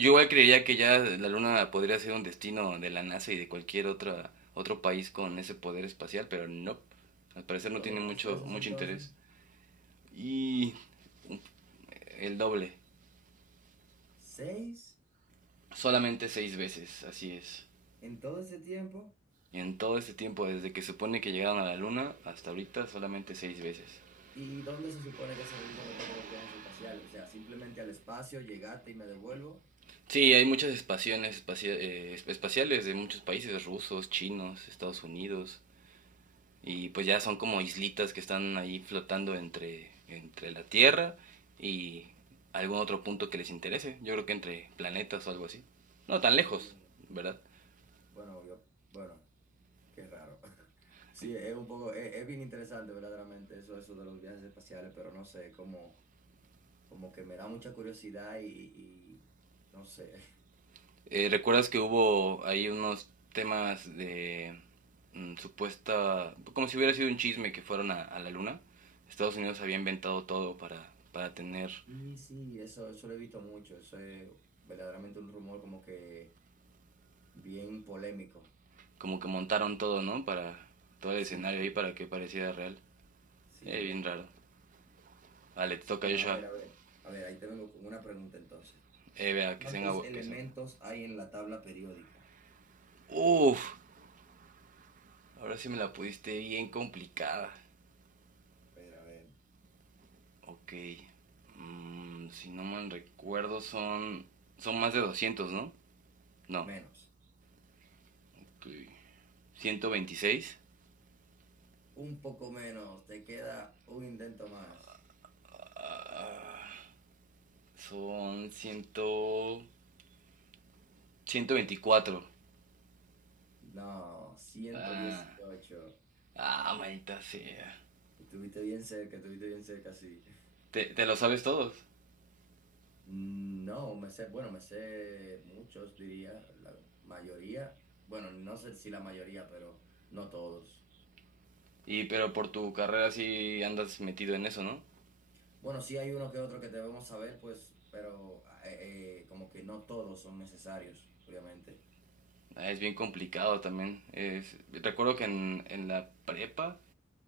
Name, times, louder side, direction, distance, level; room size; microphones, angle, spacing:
voice 1, 0.0-4.3 4.6-6.8 7.5-9.0 10.2-10.8 11.2-11.4 12.1-12.8 15.7-17.6 19.5-24.0 25.3-26.9 30.1-35.6 36.6-41.2 41.6-42.1 42.5-45.6 46.1-46.7 47.1-47.4 61.1-63.0 63.3-64.6 65.1-68.6 69.2-70.9 71.1-71.8 79.0-80.6 81.0-82.8 83.7-84.3 85.6-86.4 89.2-90.0 93.1-93.8 95.4-97.6 100.5-101.1 101.6-104.2 104.6-105.7 106.5-106.7 108.6-108.9 109.6-110.5 115.6-116.9 117.8-119.6 121.3-122.3 124.7-125.3 126.4-127.8 130.7-131.8 141.9-144.8 152.6-156.8, right 5 dB, 45° right, 0.5 m, -33 dB
voice 2, 7.8-9.1 14.2-14.9 18.0-19.1 24.3-29.6 46.6-46.7 48.1-48.6 48.9-49.2 50.0-55.9 56.9-59.2 59.7-60.3 71.9-74.4 74.6-76.3 77.3-78.5 81.2-81.8 83.5-84.3 86.0-86.7 87.0-88.8 89.6-92.2 98.8-99.3 106.6-107.1 112.0-115.0 123.6-126.0 128.3-130.5 133.1-137.8 138.1-139.8 140.1-140.8 145.3-151.8, right 3 dB, 15° right, 1.9 m, -45 dB
6.0 x 2.9 x 5.4 m
head